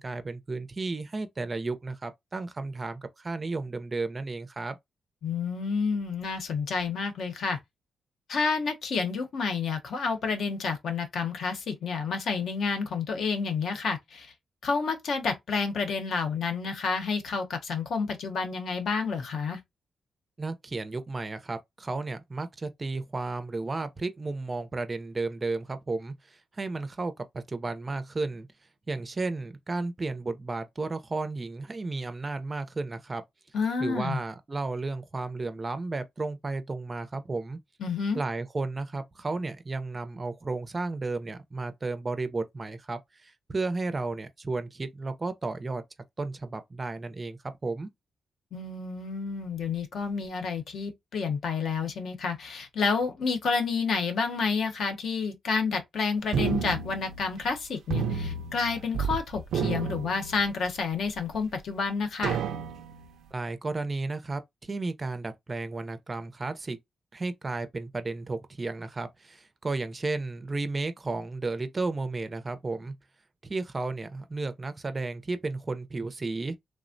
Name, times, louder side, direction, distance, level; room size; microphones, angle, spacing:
voice 1, 0.0-4.8 20.4-28.5 28.9-33.2 33.8-37.6 38.2-45.8 46.2-47.9 63.3-66.8 67.1-72.9 73.4-76.6, right 3 dB, 25° right, 0.4 m, -33 dB
voice 2, 5.2-7.6 8.3-14.3 14.6-19.6 33.5-34.2 37.8-38.2 48.5-62.4, left 5 dB, 70° left, 0.8 m, -29 dB
sound 1, 56.3-57.6 57.9-59.2 59.5-60.8 61.3-61.4 62.2-63.1, right 6 dB, 90° right, 0.4 m, -31 dB
3.3 x 2.0 x 2.5 m
wide cardioid pair, 145°, 0 cm